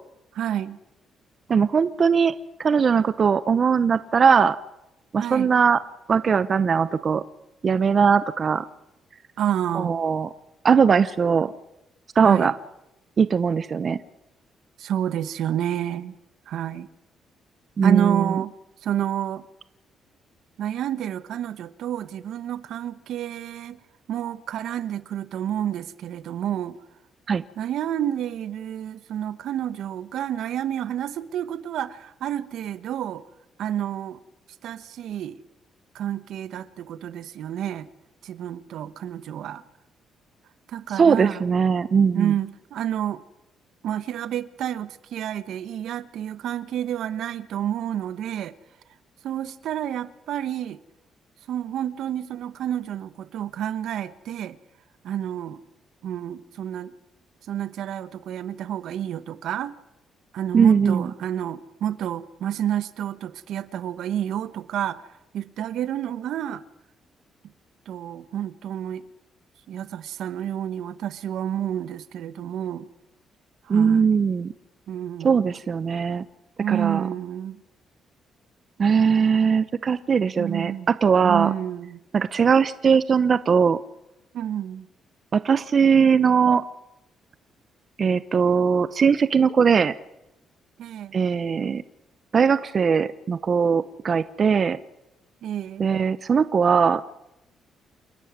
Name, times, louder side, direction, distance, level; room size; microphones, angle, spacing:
voice 1, 0.3-0.8 5.2-5.5 9.4-10.0 12.2-12.5 14.8-16.1 16.5-16.9 17.8-18.5 18.8-19.4 20.6-23.8 24.1-26.8 27.6-33.2 33.6-34.2 34.6-35.4 35.9-37.9 38.2-39.6 40.7-41.5 42.1-43.2 43.8-48.5 49.2-50.8 51.5-54.6 55.0-55.6 56.0-56.9 57.5-59.7 60.3-65.0 65.3-66.6 67.9-69.1 69.7-72.9 73.6-74.2 74.9-75.5 76.6-77.6 80.4-80.9 81.2-82.0 84.3-84.9 90.8-91.2 95.4-95.9, right 10 dB, 75° right, 1.1 m, -29 dB
voice 2, 1.5-2.3 2.6-4.6 5.1-5.8 6.1-7.2 7.6-8.6 9.7-10.3 10.6-11.5 12.2-12.5 13.2-14.0 17.8-18.3 27.3-27.4 41.0-42.3 60.5-61.1 73.7-74.5 75.2-76.2 76.7-77.1 78.8-81.5 82.1-83.8 85.3-86.6 88.0-89.9 91.1-91.8 92.3-94.8 95.8-97.0, right 6 dB, 45° right, 0.8 m, -20 dB
28.0 x 11.0 x 9.6 m
cardioid pair, 90°, 0 cm